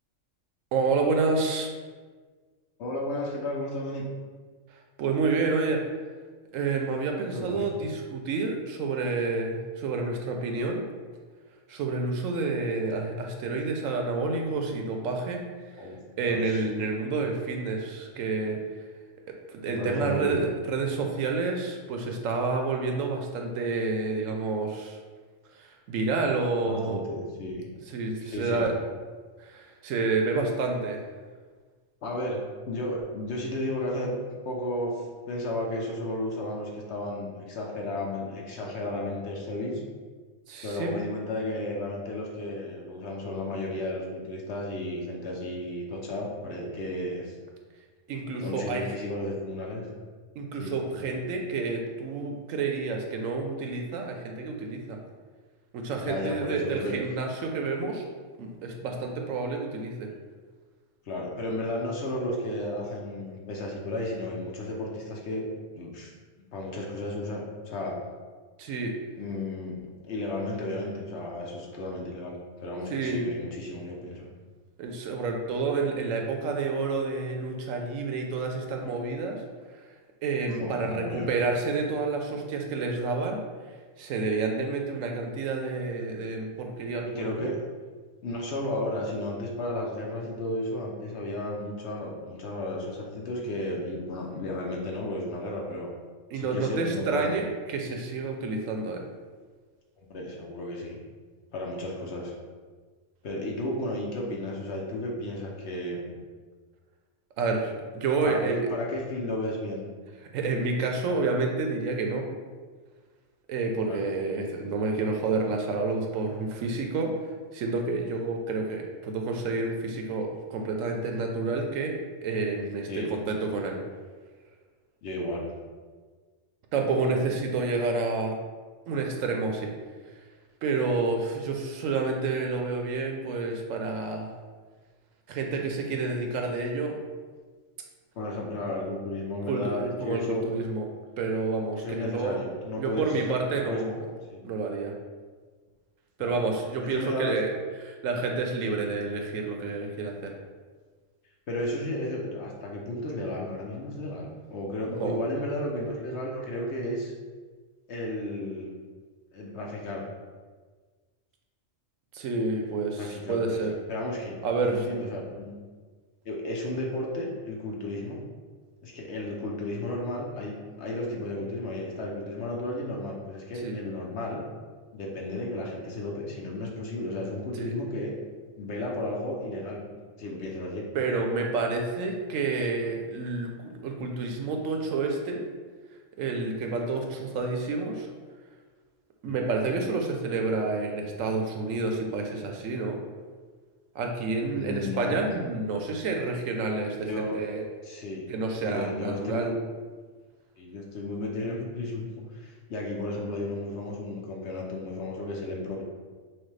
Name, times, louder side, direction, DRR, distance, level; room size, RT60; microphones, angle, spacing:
voice 1, 0.7-1.7 5.0-5.8 6.5-10.8 11.7-15.4 16.2-18.6 19.3-25.0 25.6-27.0 27.9-28.7 29.4-31.0 40.5-40.9 48.1-48.9 50.4-55.0 55.7-58.1 58.4-60.1 68.6-68.9 72.9-73.3 74.8-79.4 80.2-83.4 84.0-87.5 96.3-99.0 107.4-108.6 110.3-112.3 113.5-122.0 122.2-123.8 126.7-128.3 128.9-129.7 130.6-134.3 135.3-137.0 139.5-140.9 141.2-142.4 142.8-144.1 144.4-144.9 146.2-147.5 147.8-150.4 154.8-155.2 162.1-163.7 164.4-164.8 173.6-173.7 177.6-177.7 180.9-185.4 186.2-188.1 189.2-193.0 193.9-197.6 198.3-199.5, right 3 dB, 80° right, 2 dB, 1.0 m, -29 dB
voice 2, 2.8-4.0 7.3-7.7 15.8-16.0 16.2-16.6 19.6-20.5 26.6-27.7 28.2-28.7 32.0-32.4 32.7-39.8 40.6-47.4 48.4-49.9 50.6-51.1 56.0-57.0 61.0-65.5 65.7-66.1 66.5-68.0 69.2-74.3 80.6-81.3 87.0-87.6 88.2-95.9 96.3-97.4 100.1-101.0 101.5-102.3 103.2-106.1 108.2-109.8 113.9-114.1 122.9-123.1 125.0-125.5 138.2-140.5 141.7-143.2 143.5-143.8 144.3-144.4 146.2-146.4 146.8-147.5 148.7-148.8 151.5-157.1 157.9-158.7 159.3-160.0 162.9-165.6 166.2-168.2 168.8-174.4 174.9-178.1 178.6-179.8 180.2-180.9 189.3-189.4 194.5-195.2 197.1-197.4 197.8-198.3 198.6-199.6 200.6-205.8, left 1 dB, 60° left, -1 dB, 0.9 m, -33 dB
5.9 x 2.2 x 3.2 m, 1.4 s
omnidirectional pair, 1.4 m